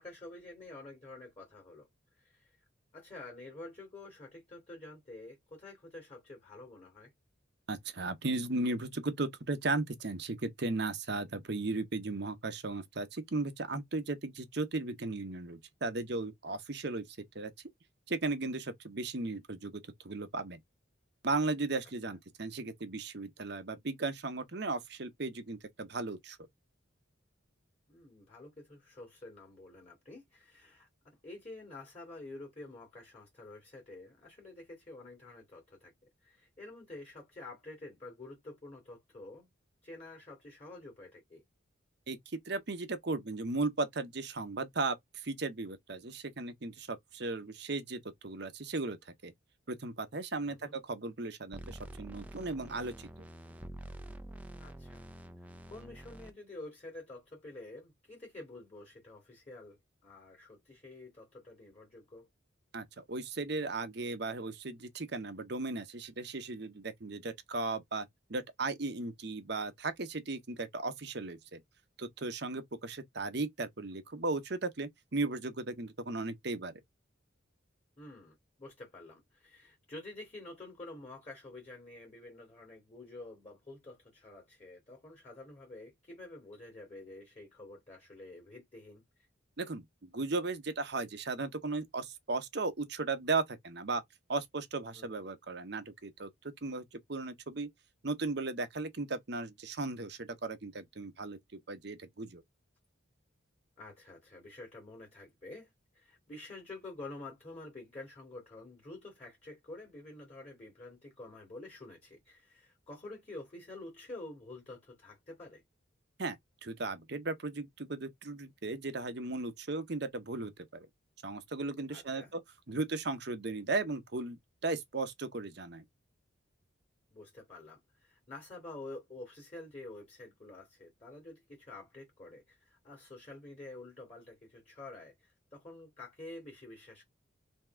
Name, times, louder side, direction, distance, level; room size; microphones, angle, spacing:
voice 1, 0.0-1.9 2.2-2.5 2.9-7.1 22.1-22.2 27.9-35.9 36.2-39.5 39.8-41.4 50.5-50.7 54.6-55.0 55.7-62.3 78.0-89.0 94.9-95.3 103.8-115.6 121.9-122.3 127.1-137.0, left 2 dB, 30° left, 2.1 m, -49 dB
voice 2, 7.7-17.1 17.3-17.5 18.1-20.6 21.2-26.4 42.1-49.3 49.7-53.3 62.7-71.6 72.0-76.7 89.6-94.0 94.3-96.3 96.6-97.7 98.0-102.4 116.2-120.9 121.2-122.4 122.7-125.8, right 3 dB, 55° right, 0.9 m, -36 dB
sound 1, 51.5-56.3, right 1 dB, 5° right, 0.5 m, -47 dB
3.5 x 2.9 x 4.4 m
head